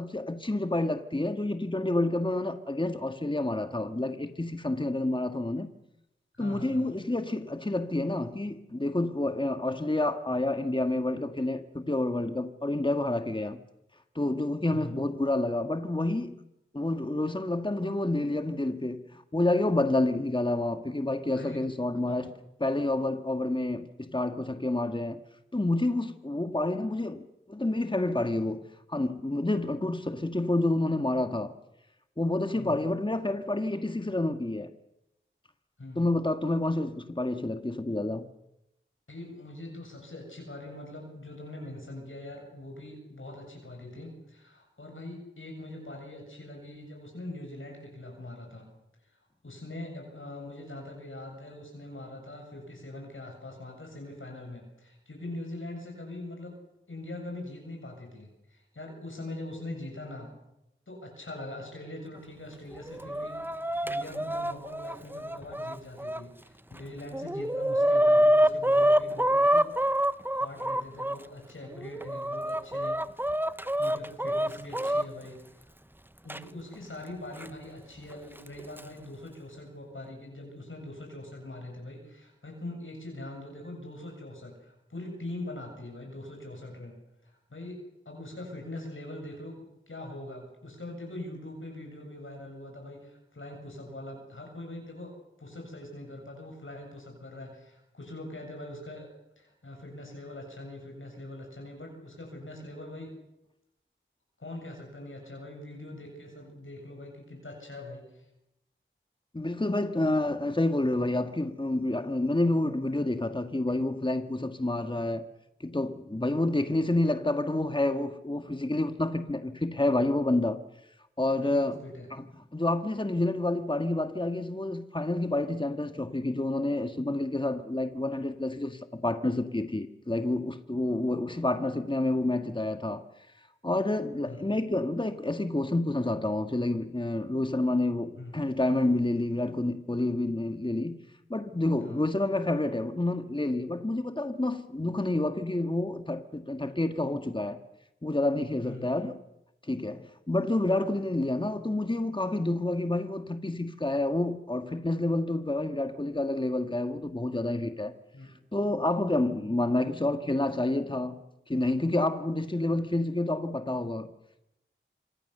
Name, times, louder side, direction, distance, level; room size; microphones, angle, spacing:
voice 1, 0.0-5.7 6.4-13.6 14.1-16.3 16.7-22.3 22.6-25.2 25.5-31.5 32.2-34.7 35.9-38.3 109.3-115.2 115.6-120.6 121.2-121.7 122.1-122.2 122.5-133.0 133.6-141.0 141.3-147.6 148.0-149.2 149.7-157.9 158.5-161.2 161.5-164.1, left 2 dB, 25° left, 1.7 m, -29 dB
voice 2, 6.3-6.9 14.7-15.0 21.3-21.7 21.9-22.3 32.6-32.9 35.8-36.1 39.1-48.7 49.0-49.2 49.4-56.6 56.9-60.3 60.9-69.7 69.9-70.0 70.3-73.4 73.8-75.7 76.2-87.0 87.2-99.1 99.4-103.1 104.4-108.2 121.4-122.1 134.2-134.5 138.1-138.4 141.8-142.0 148.6-148.9 158.1-158.3, left 1 dB, 75° left, 7.7 m, -42 dB
Chicken rooster, 62.7-66.2 66.8-66.9 67.1-71.2 71.8-75.0 76.3-76.4 77.4-77.5 78.5-78.8, equal, 10° right, 0.9 m, -26 dB
26.0 x 24.5 x 6.8 m
wide cardioid pair, 40°, 21 cm